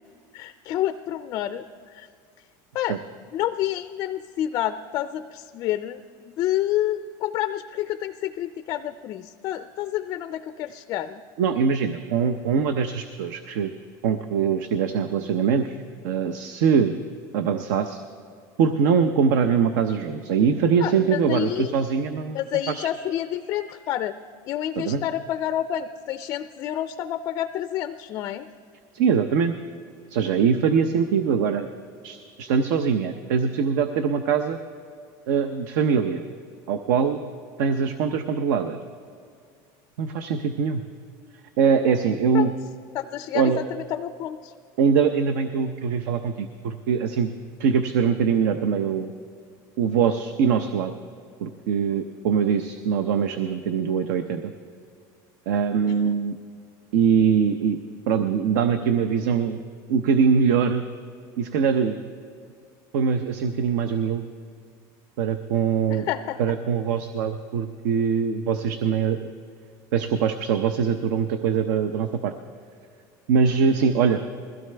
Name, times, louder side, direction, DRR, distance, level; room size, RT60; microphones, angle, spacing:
voice 1, 0.3-1.7 1.9-2.1 2.7-3.0 3.3-11.2 20.8-21.8 22.3-24.2 24.5-28.5 42.3-42.5 42.9-43.4 43.7-44.5 55.8-56.2 65.9-66.4, left 12 dB, 35° left, 11 dB, 0.4 m, -29 dB
voice 2, 11.4-13.7 14.0-15.8 16.0-16.9 17.3-18.0 18.6-22.4 22.7-22.9 24.8-25.0 28.9-29.5 30.1-31.7 32.0-34.6 35.3-36.2 36.7-37.2 37.6-38.8 40.0-40.8 41.6-42.5 43.3-43.6 44.8-47.3 47.6-49.1 49.8-50.9 51.4-54.5 55.5-56.3 56.9-57.8 58.1-59.6 59.9-60.9 61.4-62.0 62.9-64.2 65.2-66.1 66.4-69.2 69.9-72.3 73.3-74.2, right 6 dB, 75° right, 9 dB, 0.7 m, -22 dB
21.5 x 16.0 x 3.4 m, 2.2 s
cardioid pair, 170°, 10 cm